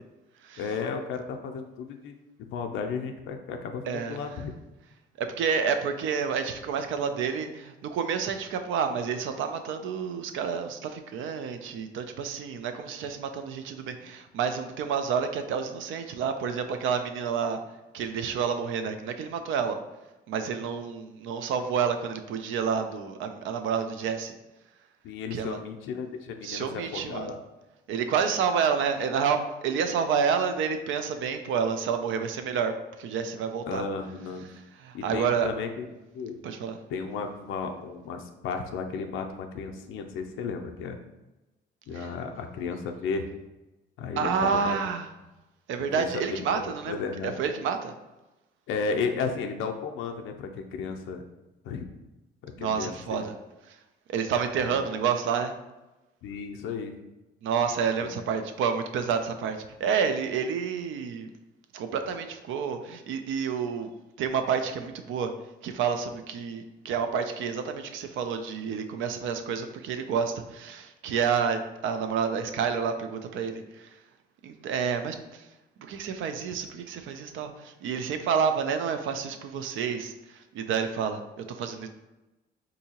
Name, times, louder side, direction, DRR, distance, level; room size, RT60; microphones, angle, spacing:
voice 1, 0.6-2.1 2.4-4.5 25.0-27.4 33.7-34.5 34.9-35.8 36.1-36.4 36.9-41.0 41.9-43.3 44.0-44.8 45.9-47.4 48.7-51.2 51.6-51.9 52.4-53.3 54.6-54.7 56.2-56.9 58.0-58.1, left 5 dB, 85° left, 4 dB, 0.4 m, -34 dB
voice 2, 3.9-4.2 5.2-17.6 17.9-19.8 20.3-24.4 25.3-25.6 26.4-27.3 27.9-33.9 34.8-35.5 36.4-36.8 41.9-42.1 44.2-45.1 45.7-47.9 52.6-53.3 53.7-53.8 54.1-55.5 57.4-61.3 61.7-63.9 64.2-65.3 65.6-73.9 74.4-75.5 75.8-81.9, right 6 dB, 80° right, 8 dB, 0.4 m, -29 dB
3.7 x 2.7 x 2.8 m, 1.0 s
cardioid pair, 90°, 20 cm